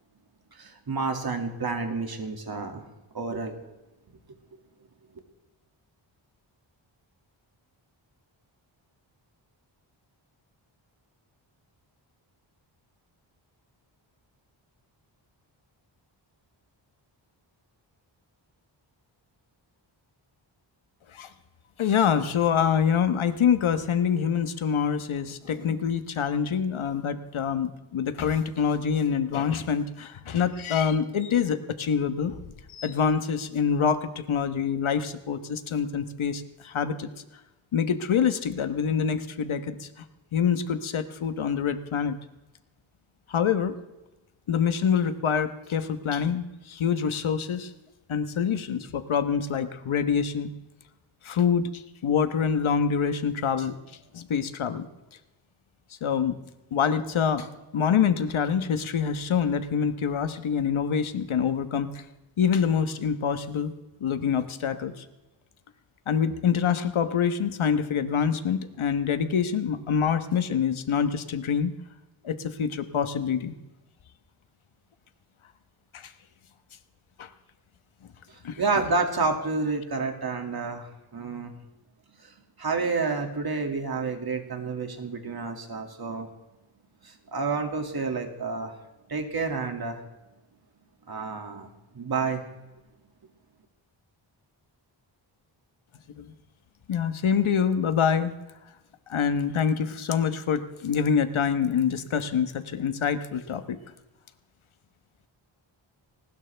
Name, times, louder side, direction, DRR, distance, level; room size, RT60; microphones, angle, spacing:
voice 1, 0.6-2.8 3.1-3.5 4.3-4.4 78.6-81.5 82.2-86.3 87.0-88.7 89.1-90.0 91.1-91.7 91.9-92.4, right 4 dB, 50° right, 3 dB, 2.4 m, -29 dB
voice 2, 21.8-32.4 32.7-37.1 37.7-39.9 40.3-42.1 43.3-43.8 44.5-47.7 48.1-50.5 51.2-53.7 54.1-54.9 56.0-56.3 56.7-57.5 57.7-62.0 62.4-63.7 64.0-65.0 66.1-71.7 72.2-73.5 75.9-76.1 77.2-77.3 78.4-78.6 96.2-96.3 96.9-98.3 99.1-103.8, left 7 dB, 85° left, 10 dB, 1.3 m, -26 dB
20.0 x 19.5 x 3.5 m, 1.1 s
wide cardioid pair, 110°, 47 cm